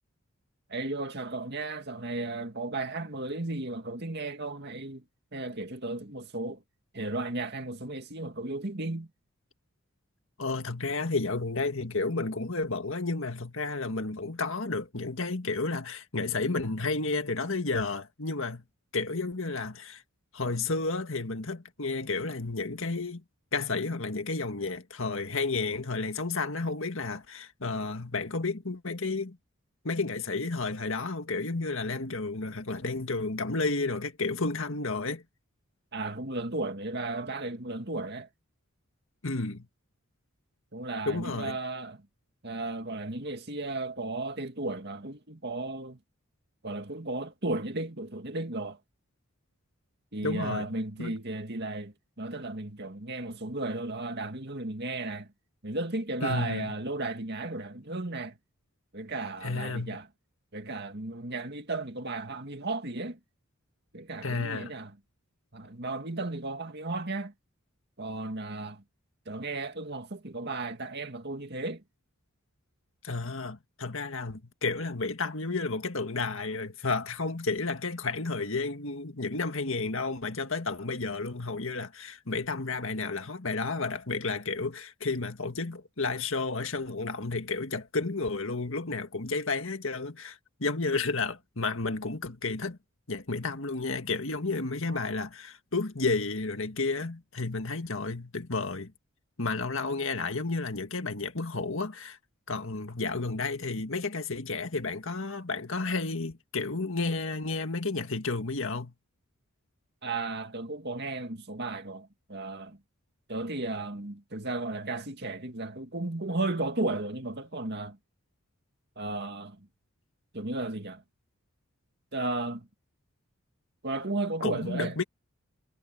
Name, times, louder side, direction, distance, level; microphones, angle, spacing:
voice 1, 0.7-5.0 5.3-6.6 6.9-9.1 35.9-38.3 40.7-42.0 42.4-46.0 46.6-48.8 50.1-55.3 55.6-58.4 58.9-60.1 60.5-63.2 63.9-64.9 65.5-67.3 68.0-68.8 69.3-71.8 94.9-95.0 110.0-112.8 113.3-118.0 119.0-119.7 120.3-121.0 122.1-122.7 123.8-125.0, right 2 dB, 50° right, 2.3 m, -34 dB
voice 2, 10.4-18.6 18.9-20.0 20.3-23.2 23.5-29.4 29.8-35.2 39.2-39.7 41.1-41.6 50.2-50.7 51.0-51.1 56.2-56.7 59.4-60.0 64.2-64.7 73.0-92.8 93.1-98.9 99.4-102.2 102.5-108.9 124.4-125.0, left 3 dB, 60° left, 2.0 m, -32 dB
head